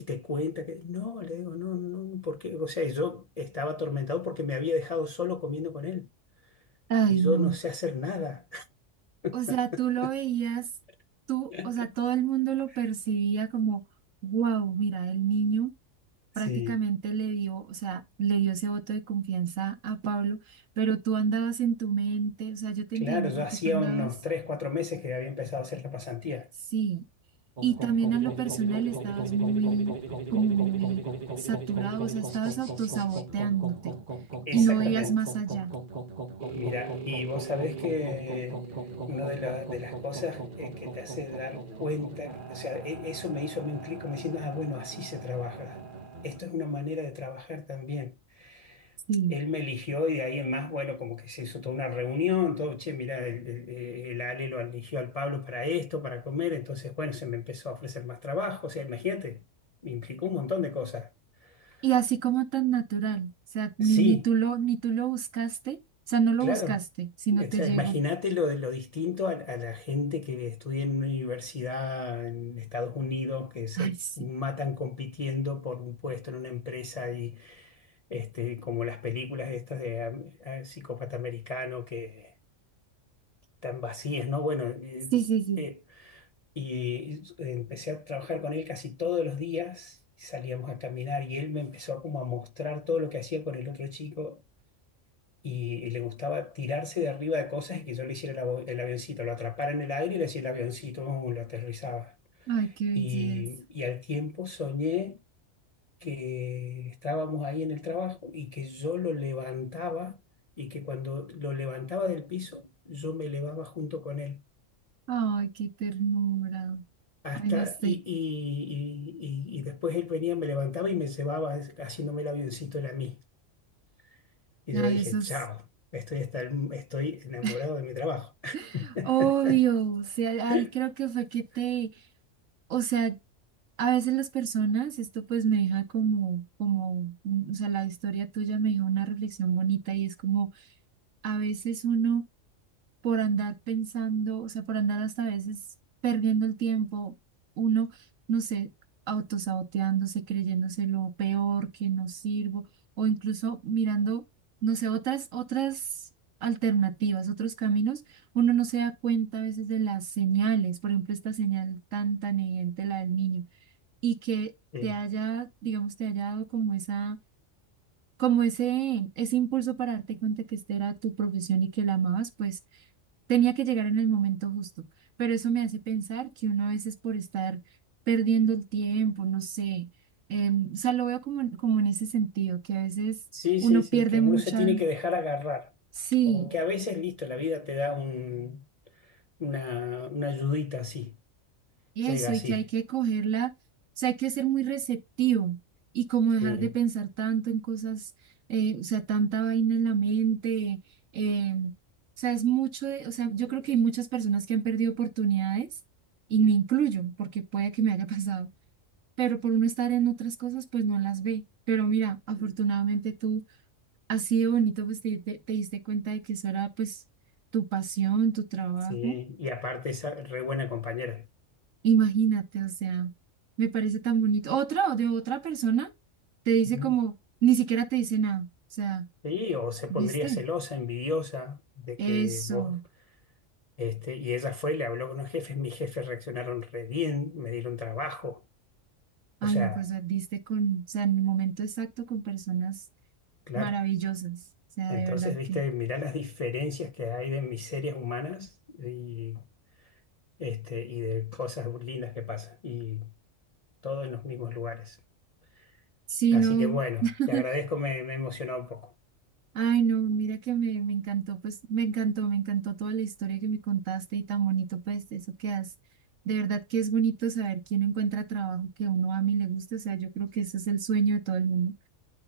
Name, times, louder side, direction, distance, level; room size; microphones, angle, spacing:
voice 1, 0.0-6.1 7.1-8.6 9.2-10.1 11.5-11.9 12.7-12.9 16.3-16.8 23.0-26.5 34.5-35.1 36.5-38.6 39.1-45.8 46.2-48.9 49.3-59.4 59.8-61.1 61.4-61.9 63.8-64.2 66.4-66.8 67.3-82.3 83.6-85.2 85.6-86.3 86.6-94.4 95.4-102.1 102.4-102.7 103.0-105.2 106.0-110.2 110.6-114.4 117.2-123.2 124.7-125.6 125.9-129.6 130.5-130.7 164.7-165.0 183.3-185.7 186.3-188.6 189.0-191.2 192.0-192.7 196.4-196.7 218.9-221.3 226.7-226.9 229.2-232.8 233.8-238.4 239.4-239.8 243.5-243.8 244.9-249.4 250.4-253.1 253.8-255.0 255.6-255.7 256.3-258.9, left 5 dB, 55° left, 0.4 m, -33 dB
voice 2, 6.9-7.5 9.3-10.7 11.3-13.8 14.2-15.7 16.4-20.4 20.8-24.1 26.7-27.0 27.6-29.9 30.3-31.0 31.4-34.0 34.5-35.7 49.1-49.4 61.8-65.8 66.1-68.0 73.8-73.9 85.1-85.6 102.5-103.5 115.1-116.8 117.3-117.9 124.7-125.3 127.4-127.6 128.5-128.6 129.1-131.9 132.7-133.2 133.8-140.5 141.2-142.2 143.0-145.6 146.0-147.1 147.6-147.9 148.3-148.7 149.1-152.6 153.0-154.2 154.6-155.8 156.4-158.0 158.3-163.4 164.0-164.5 164.8-167.2 168.2-172.6 173.3-174.9 175.2-177.6 178.1-179.9 180.3-183.2 183.6-184.8 186.1-186.5 192.0-193.5 194.0-195.6 195.9-198.1 198.5-200.8 201.1-201.7 202.2-205.7 206.3-208.5 209.2-213.4 214.1-217.0 217.5-219.2 221.8-223.1 223.6-225.9 226.5-227.1 227.4-228.5 228.8-229.1 229.9-230.4 232.0-232.8 239.4-242.8 243.5-244.4 244.8-245.6 256.1-257.4 259.5-265.7 266.3-271.7, right 7 dB, 80° right, 1.3 m, -27 dB
sound 1, 27.6-46.4, right 4 dB, 45° right, 1.1 m, -38 dB
11.5 x 4.0 x 2.3 m
omnidirectional pair, 1.3 m